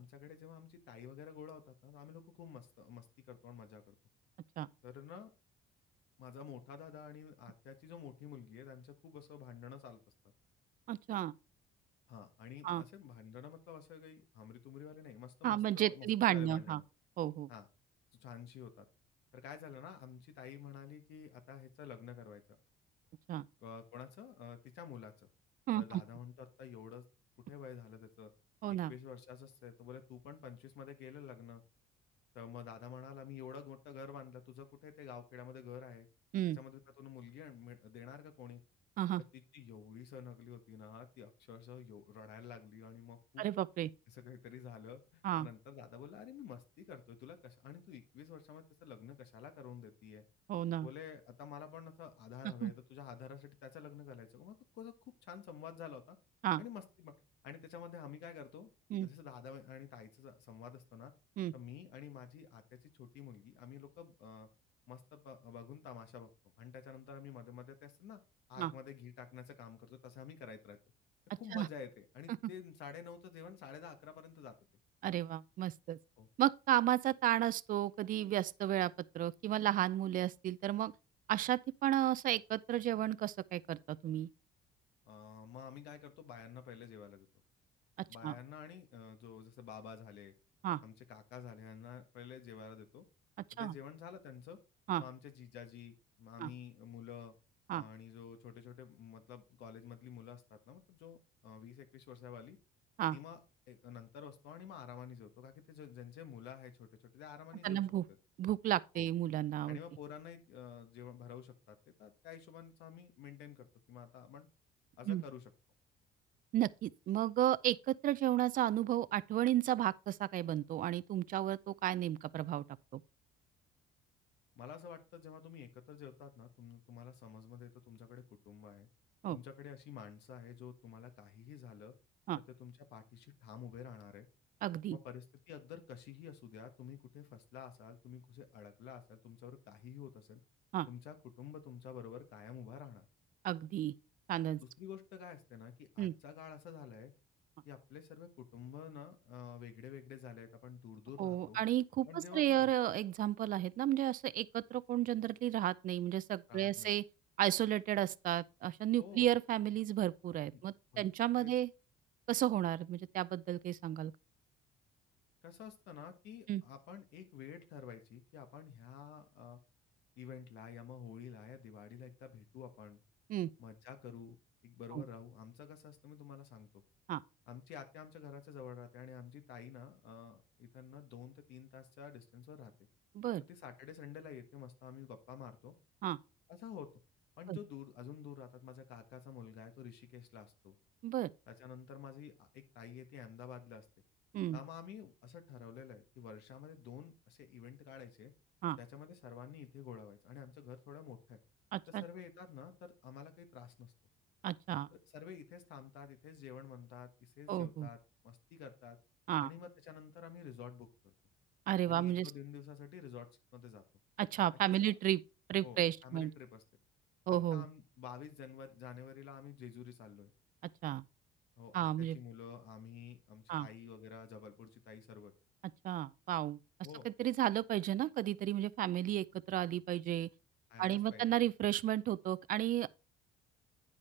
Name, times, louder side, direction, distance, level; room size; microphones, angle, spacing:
voice 1, 0.0-3.9 4.8-5.3 6.2-10.0 12.1-16.8 17.5-17.7 18.2-18.8 19.3-22.4 23.6-25.3 25.7-27.0 27.5-28.3 28.7-31.6 32.3-36.1 36.5-38.6 39.3-43.5 44.1-50.2 50.8-54.9 55.2-56.2 56.6-57.1 57.4-58.7 59.0-61.1 61.5-64.5 64.9-66.3 66.6-68.2 68.5-70.8 71.4-74.5 76.2-76.3 85.0-87.3 88.1-90.3 90.8-93.0 93.5-94.6 95.0-97.3 97.7-101.2 101.4-102.6 103.1-103.4 103.7-107.9 108.9-109.1 109.7-114.5 115.0-115.5 124.6-128.9 129.3-131.9 132.5-134.3 134.9-140.4 140.9-143.0 144.6-147.1 147.6-151.6 152.1-152.7 156.5-156.9 159.0-159.3 160.5-160.6 160.9-161.1 161.4-161.5 165.4-169.6 170.2-173.0 173.6-174.4 174.6-176.8 177.5-182.9 183.4-185.7 186.5-186.9 187.4-190.8 191.5-193.9 194.5-198.3 198.8-201.4 201.9-203.9 204.9-208.0 208.2-209.0 209.4-211.1 211.9-213.8 214.7-215.0 215.6-216.6 217.3-220.3 221.6-225.3 226.8-227.1 230.7-231.3, left 8 dB, 80° left, 1.4 m, -50 dB
voice 2, 10.9-11.3 12.6-12.8 15.4-16.8 17.2-17.5 23.3-23.4 25.7-26.0 28.6-28.9 36.3-36.6 39.0-39.2 43.4-43.9 45.2-45.5 50.5-50.9 52.6-52.7 56.4-56.6 58.9-59.1 61.4-61.5 68.6-68.7 71.5-71.7 75.0-76.0 76.4-80.9 81.3-84.3 88.2-88.3 90.6-90.8 93.6-93.7 94.9-95.0 96.4-96.5 97.7-97.8 103.0-103.2 107.6-108.0 108.4-109.8 115.1-115.2 116.5-122.6 122.9-123.0 129.2-129.4 132.3-132.4 134.6-135.0 140.7-140.9 143.4-143.9 144.3-144.6 146.0-146.1 151.2-157.0 157.4-161.7 162.3-164.1 166.5-166.6 173.3-173.5 174.9-175.0 177.1-177.2 183.1-183.4 186.0-186.2 187.5-187.6 191.0-191.3 194.3-194.6 198.6-198.8 201.7-202.0 204.4-204.9 207.5-207.9 209.3-209.5 211.7-212.3 214.2-215.2 215.5-216.3 217.3-217.7 220.8-221.0 221.7-222.2 223.5-223.7 225.8-226.6 227.0-230.3 230.8-232.9, right 13 dB, 55° right, 0.4 m, -33 dB
10.0 x 4.9 x 4.2 m
cardioid pair, 110°, 17 cm